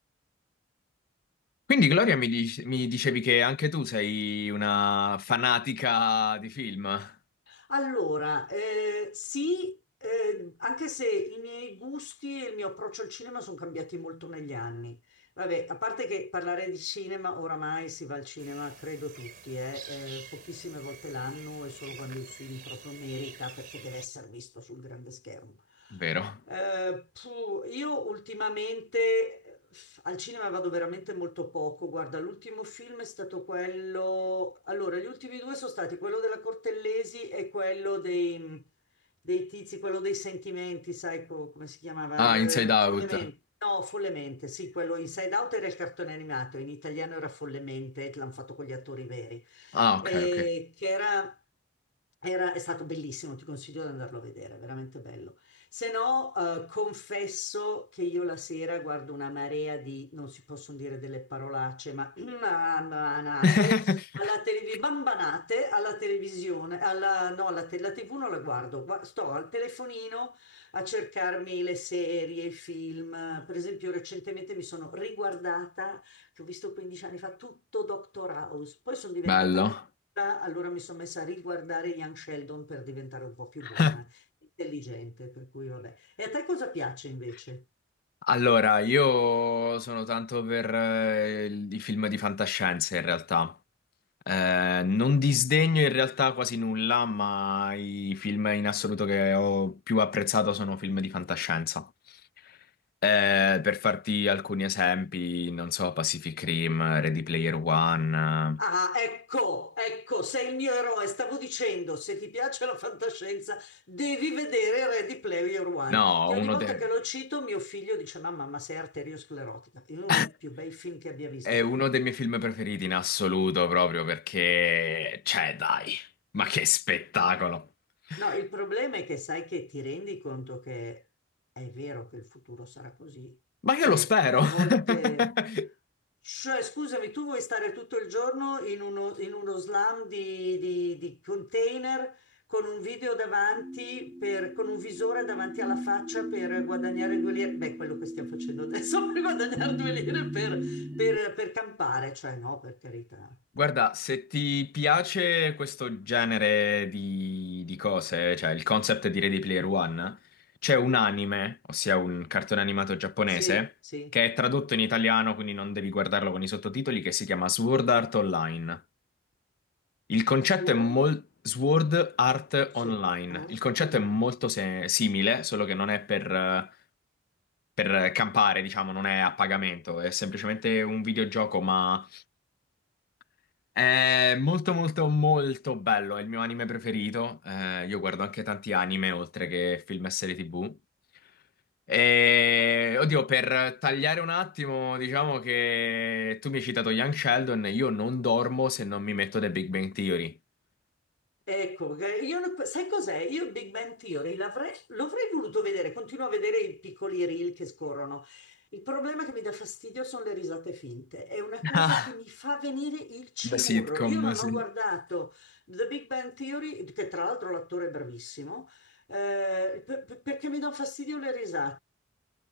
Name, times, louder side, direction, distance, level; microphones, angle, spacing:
voice 1, 1.7-7.1 25.9-26.4 42.2-43.3 49.7-50.3 63.4-64.0 79.3-79.8 83.6-84.0 88.2-93.6 94.3-101.9 103.0-108.6 115.9-116.8 120.1-120.3 121.4-126.1 126.3-127.7 128.1-128.2 133.6-135.7 153.6-160.2 160.6-163.7 164.1-168.8 170.1-176.7 177.8-182.2 183.8-190.8 191.9-200.3 211.6-212.1 213.4-214.6, left 6 dB, 55° left, 0.4 m, -26 dB
voice 2, 7.5-15.0 15.4-26.0 26.5-38.6 39.2-43.3 43.6-51.4 52.2-63.8 64.2-79.8 80.2-84.0 84.6-87.6 108.6-116.0 116.3-121.6 128.2-131.0 131.6-133.4 133.9-134.1 134.3-135.3 136.2-142.2 142.5-153.4 163.4-163.6 163.9-164.2 170.6-171.0 172.8-173.0 173.3-174.1 201.5-221.8, left 2 dB, 70° left, 2.5 m, -33 dB
sound 1, 18.4-24.1, right 8 dB, 50° right, 3.6 m, -47 dB
sound 2, 143.6-151.2, equal, 10° right, 1.8 m, -35 dB
head